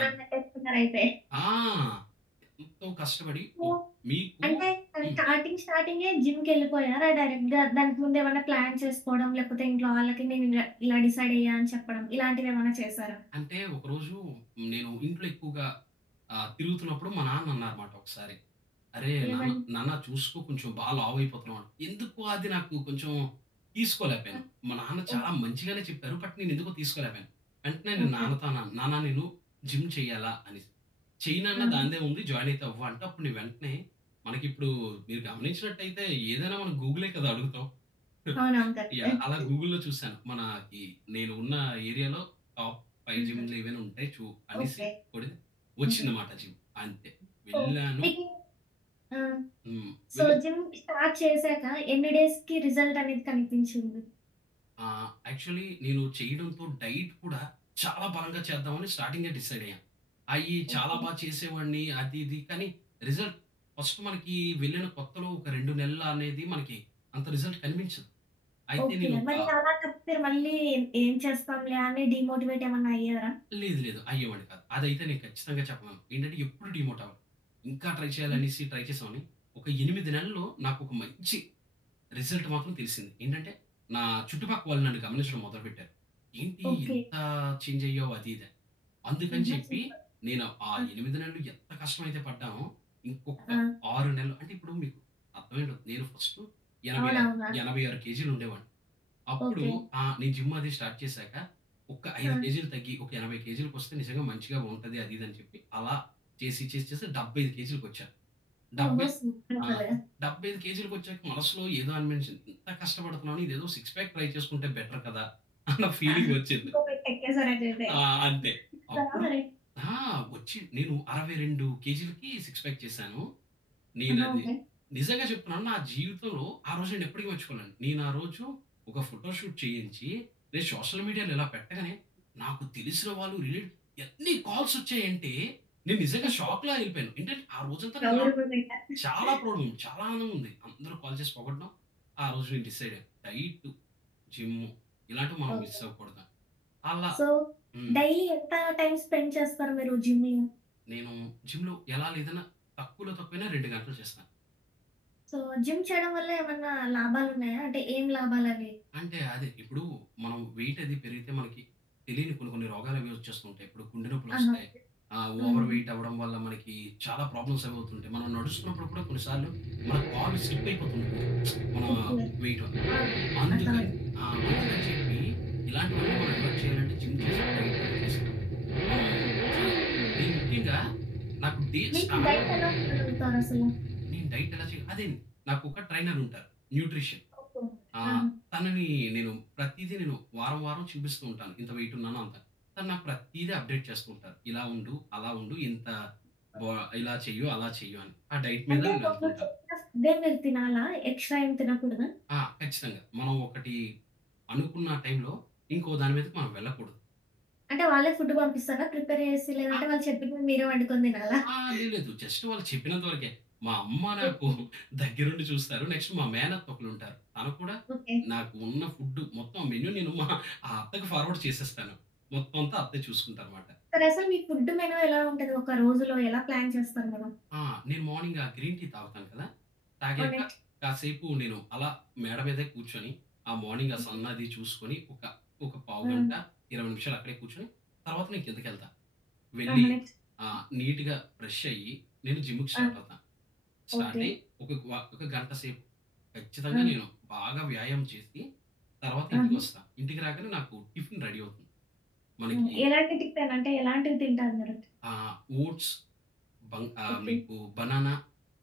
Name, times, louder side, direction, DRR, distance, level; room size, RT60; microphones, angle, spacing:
voice 1, 0.0-1.1 3.6-3.8 4.4-13.2 19.2-19.6 25.1-25.2 28.0-28.3 31.6-31.9 38.4-39.2 43.2-43.5 44.5-44.9 45.8-46.1 47.5-47.7 48.0-48.4 49.1-49.4 50.2-54.0 60.7-60.8 68.8-73.3 78.3-78.4 86.6-87.0 89.3-89.6 90.8-90.9 93.5-93.7 97.0-97.6 99.4-99.8 102.2-102.4 108.8-110.0 116.1-116.3 116.9-118.0 119.0-119.5 124.1-124.6 136.2-136.3 138.0-139.0 145.5-145.6 147.2-147.4 147.9-150.5 155.3-158.7 164.3-164.6 165.4-165.8 171.9-172.3 172.9-173.1 173.5-173.9 181.9-183.8 187.5-187.8 188.0-188.3 196.5-196.6 198.7-199.3 199.7-202.1 207.7-211.4 211.7-211.8 214.2-214.6 217.9-218.3 223.9-227.3 230.2-230.4 236.0-236.3 239.7-240.0 242.7-242.9 243.9-244.3 246.7-246.9 249.3-249.6 252.5-254.8 257.3-257.4, equal, ahead, -3 dB, 0.6 m, -28 dB
voice 2, 1.3-2.0 2.6-3.7 4.0-4.6 5.0-5.2 13.3-15.7 16.3-18.4 18.9-23.3 23.7-27.2 27.6-29.3 29.6-30.6 31.2-33.8 34.2-37.7 38.2-42.2 42.6-42.7 43.1-44.8 45.1-45.3 45.8-46.9 47.4-48.1 49.6-50.3 54.8-57.5 57.8-59.8 60.3-62.7 63.0-63.3 63.8-66.8 67.1-68.1 68.7-69.5 73.5-77.1 77.6-79.2 79.6-81.4 82.1-83.5 83.9-85.8 86.3-88.5 89.0-89.9 90.2-92.7 93.0-94.9 95.3-96.5 96.8-97.2 97.5-98.6 99.3-101.4 102.0-105.4 105.7-106.0 106.4-108.1 108.7-109.1 109.6-109.8 110.2-112.4 112.7-115.3 115.7-116.7 117.9-118.6 118.9-119.3 119.8-123.3 123.9-124.5 124.9-128.5 128.9-130.2 130.5-132.0 132.3-133.7 134.0-135.5 135.8-138.3 139.0-141.7 142.2-143.7 144.3-144.7 145.1-146.1 146.8-147.2 147.7-148.0 150.9-152.4 152.8-154.1 158.9-161.5 162.1-164.7 165.1-169.5 169.8-172.7 173.3-173.9 174.1-175.3 175.7-178.3 178.8-179.8 180.1-180.9 181.4-182.5 184.1-185.2 185.5-186.4 186.7-187.2 187.9-188.2 188.5-192.4 192.8-196.1 196.5-199.3 202.3-203.9 204.5-205.4 205.7-206.9 209.7-209.8 211.4-213.3 213.6-217.8 218.2-221.9 222.3-223.6 227.5-229.5 230.0-230.5 230.8-233.1 233.4-235.0 235.6-236.4 236.7-237.7 238.0-238.9 239.5-239.9 240.4-242.0 242.2-242.9 243.9-244.3 244.7-245.7 246.3-248.5 249.0-249.7 250.0-251.5 252.4-252.8 255.0-256.0 256.6-258.2, equal, 45° right, -2 dB, 1.3 m, -34 dB
sound 1, 167.3-185.2, right 1 dB, 80° right, 1.0 m, -32 dB
2.7 x 2.2 x 2.5 m, 0.27 s
head